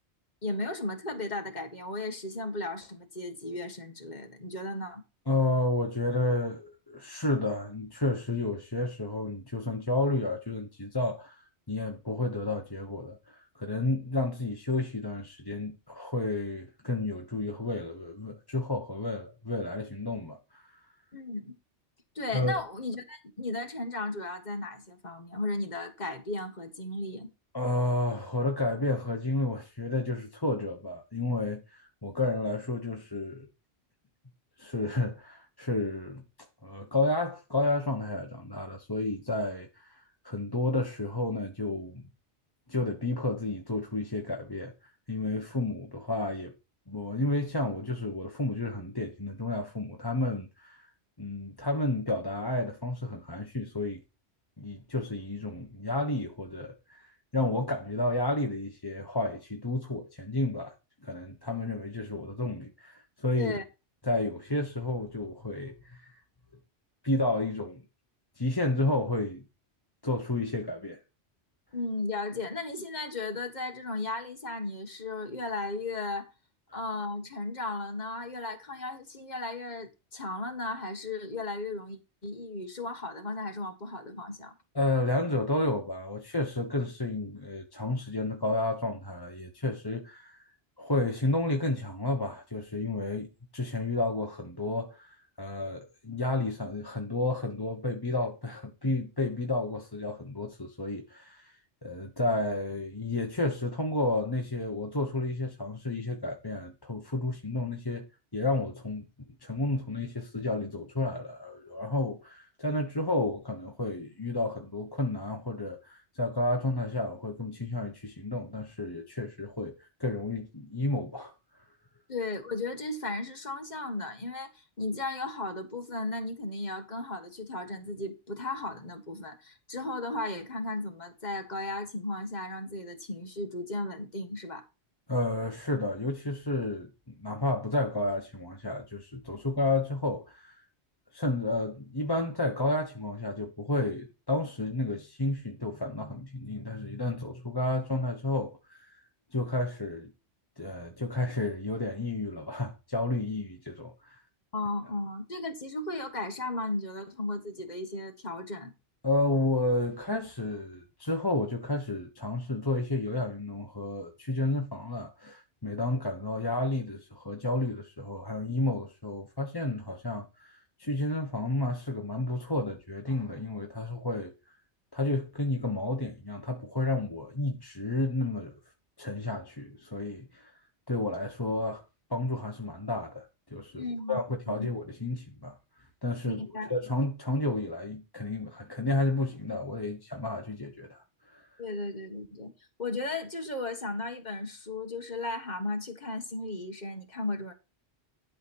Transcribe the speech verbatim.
也没有什么特别大的改变，我也实现不了什么阶级跃升之类的，你觉得呢？呃，我觉得是的，确实有些时候你就算焦虑啊，就算急躁，你也不会得到结果的。可能让自己休息一段时间，会更有助于为了为之后和为了未来的行动吧。嗯，对，呃那你觉得你的成长主要在哪些方面，或者你的改变和经历？呃，我的改变和经历，我觉得就是挫折吧，因为我个人来说，就是是是呃高压高压状态下长大的，所以在很多的时候呢，就就得逼迫自己做出一些改变，因为父母的话也我因为像我就是我的父母就是很典型的中亚父母，他们嗯他们表达爱的方式很含蓄，所以以就是以一种压力或者让我感觉到压力的一些话语去督促我前进吧，可能他们认为这是我的动力。所以对，在有些时候就会逼到一种极限之后，会做出一些改变。嗯，了解。那你现在觉得在这种压力下，你是越来越呃成长了呢，越来抗压性越来越强了呢，还是越来越容易抑郁？是往好的方向，还是往不好的方向？呃，两者都有吧。我确实更适应呃长时间的高压状态了，也确实会行动力更强了吧。就是因为之前遇到过很多呃压力上很多很多被逼到被逼被逼到过死角很多次，所以呃在也确实通过那些我做出了一些尝试、一些改变，投付诸行动，那些也让我从成功的从那些死角里走出来了。然后在那之后，我可能会遇到很多困难，或者在高压状态下，我会更倾向于去行动，但是也确实会更容易 emo 吧。对，我觉得这反正是双向的，因为你既然有好的部分，那你肯定也要更好的去调整自己不太好的那部分。之后的话，也看看怎么在高压情况下让自己的情绪逐渐稳定，是吧？呃，是的，尤其是哪怕不在高压情况下，就是走出高压之后，甚至呃，一般在高压情况下就不会，当时那个心绪就反倒很平静，但是一旦走出高压状态之后，就开始呃，就开始有点抑郁了吧，焦虑、抑郁这种。哦哦，这个其实会有改善吗？你觉得通过自己的一些调整？呃，我开始之后，我就开始尝试做一些有氧运动和去健身房了。每当感到压力的时候、和焦虑的时候，还有 emo 的时候，发现好像去健身房嘛是个蛮不错的决定的，因为它是会，它就跟一个锚点一样，它不会让我一直那么沉下去，所以对我来说帮助还是蛮大的，就是不然嗯，会调节我的心情吧。但是明白。我觉得长长久以来肯定还肯定还是不行的，我得想办法去解决它。对对对对对，我觉得就是我想到一本书，就是《癞蛤蟆去看心理医生》，你看过这本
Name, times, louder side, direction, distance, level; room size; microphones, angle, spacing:
voice 1, 0.4-5.0 21.1-21.6 22.1-27.3 63.3-63.6 71.7-76.3 76.7-84.5 122.1-134.7 154.5-158.7 183.7-184.7 186.3-186.7 191.6-192.5 192.8-197.5, left 2 dB, 40° left, 1.7 m, -35 dB
voice 2, 5.3-11.4 11.7-20.7 22.3-22.6 27.5-33.5 34.6-36.2 36.6-42.1 42.7-46.5 46.9-50.9 51.2-54.0 54.6-60.7 61.0-63.5 64.0-66.2 67.0-67.8 68.4-69.4 70.0-71.0 84.7-90.4 90.8-101.5 101.8-108.0 108.3-109.1 109.4-121.3 135.1-140.6 141.1-149.0 149.3-150.1 150.6-154.2 159.0-174.3 174.9-178.5 179.0-180.5 180.9-181.8 182.1-183.2 183.5-185.5 186.0-186.4 186.7-191.4, left 2 dB, 20° left, 1.2 m, -31 dB
12.0 x 4.2 x 6.3 m
omnidirectional pair, 1.1 m